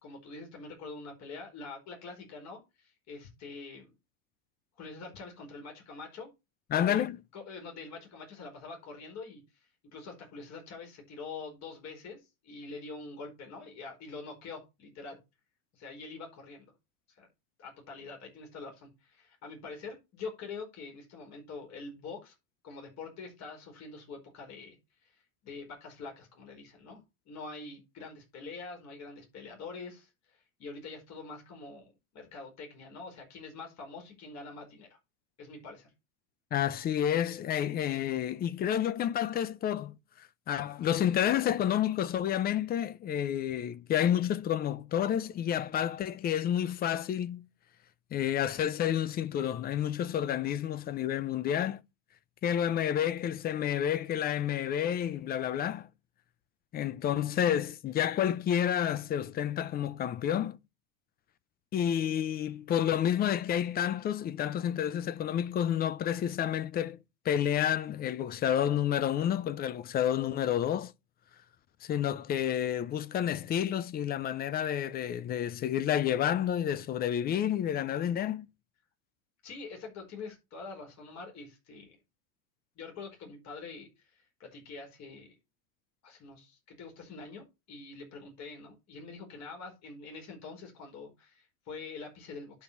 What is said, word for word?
como tú dices, también recuerdo una pelea, la, la clásica, ¿no? Este, Julio César Chávez contra el Macho Camacho. Ándale. Donde el Macho Camacho se la pasaba corriendo y incluso hasta Julio César Chávez se tiró dos veces y le dio un golpe, ¿no? Y, y lo noqueó, literal. O sea, y él iba corriendo. O sea, a totalidad, ahí tienes toda la razón. A mi parecer, yo creo que en este momento el box como deporte está sufriendo su época de, de vacas flacas, como le dicen, ¿no? No hay grandes peleas, no hay grandes peleadores y ahorita ya es todo más como mercadotecnia, ¿no? O sea, quién es más famoso y quién gana más dinero. Es mi parecer. Así es, eh, eh, y creo yo que en parte es por ah, los intereses económicos, obviamente, eh, que hay muchos promotores y aparte que es muy fácil eh, hacerse de un cinturón. Hay muchos organismos a nivel mundial, que el O M B, que el C M B, que la A M B y bla, bla, bla. Entonces, ya cualquiera se ostenta como campeón. Y por lo mismo de que hay tantos y tantos intereses económicos, no precisamente pelean el boxeador número uno contra el boxeador número dos, sino que buscan estilos y la manera de, de, de seguirla llevando y de sobrevivir y de ganar dinero. Sí, exacto, tienes toda la razón, Omar. Este, yo recuerdo que con mi padre platiqué hace, hace unos, ¿qué te gusta? Hace un año, y le pregunté, ¿no? Y él me dijo que nada más en, en ese entonces, cuando fue el ápice del box,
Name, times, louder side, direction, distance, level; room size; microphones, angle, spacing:
voice 1, 0.0-3.9 4.8-6.3 6.7-7.1 7.3-15.2 15.7-16.7 17.2-17.3 17.6-22.3 22.6-27.0 27.2-35.0 35.4-35.9 79.4-82.0 82.7-85.3 86.0-92.6, left 4 dB, 40° left, 4.9 m, -45 dB
voice 2, 6.7-7.2 36.5-39.9 40.5-47.5 48.1-51.8 52.4-55.9 56.7-60.6 61.7-67.0 67.3-70.9 71.8-78.5, left 10 dB, 20° left, 0.5 m, -30 dB
11.0 x 5.4 x 4.4 m
hypercardioid pair, 115°, 43 cm